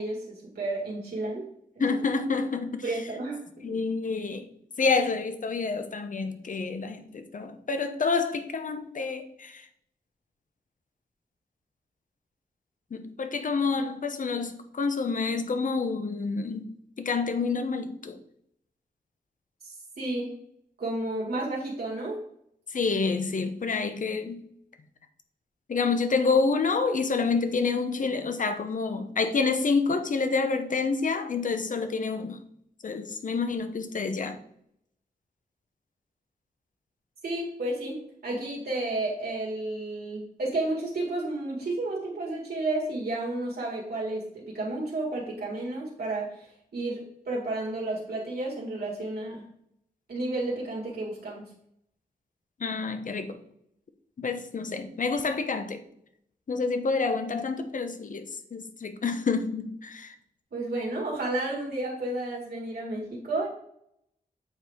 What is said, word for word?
Ellos súper enchilan. Sí, sí, eso he visto videos también que la gente es como, pero todo es picante. Porque como pues uno consume es como un picante muy normalito. Sí, como más bajito, ¿no? Sí, sí, por ahí que, digamos, yo tengo uno y solamente tiene un chile, o sea, como, ahí tiene cinco chiles de advertencia, entonces solo tiene uno. Entonces, me imagino que ustedes ya. Sí, pues sí. Aquí te el es que hay muchos tipos, muchísimos tipos de chiles y ya uno sabe cuál este, pica mucho, cuál pica menos para ir preparando los platillos en relación a el nivel de picante que buscamos. Ay, qué rico. Pues no sé, me gusta el picante. No sé si podría aguantar tanto, pero sí, es, es rico. Pues bueno, ojalá un día puedas venir a México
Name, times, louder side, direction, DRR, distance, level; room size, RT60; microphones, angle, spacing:
voice 1, 0.0-1.4 1.8-1.9 2.8-3.8 19.6-20.3 20.8-22.2 37.2-38.0 38.2-49.4 50.1-51.4 60.5-63.5, right 2 dB, 80° right, -3 dB, 1.8 m, -32 dB
voice 2, 1.8-2.8 3.6-4.4 4.8-9.6 12.9-18.2 22.7-24.4 25.7-32.4 32.8-34.4 52.6-53.4 54.2-55.8 56.5-58.2 58.5-60.1, left 4 dB, 55° left, 8 dB, 0.9 m, -28 dB
8.4 x 4.7 x 3.5 m, 0.70 s
wide cardioid pair, 115°, 16 cm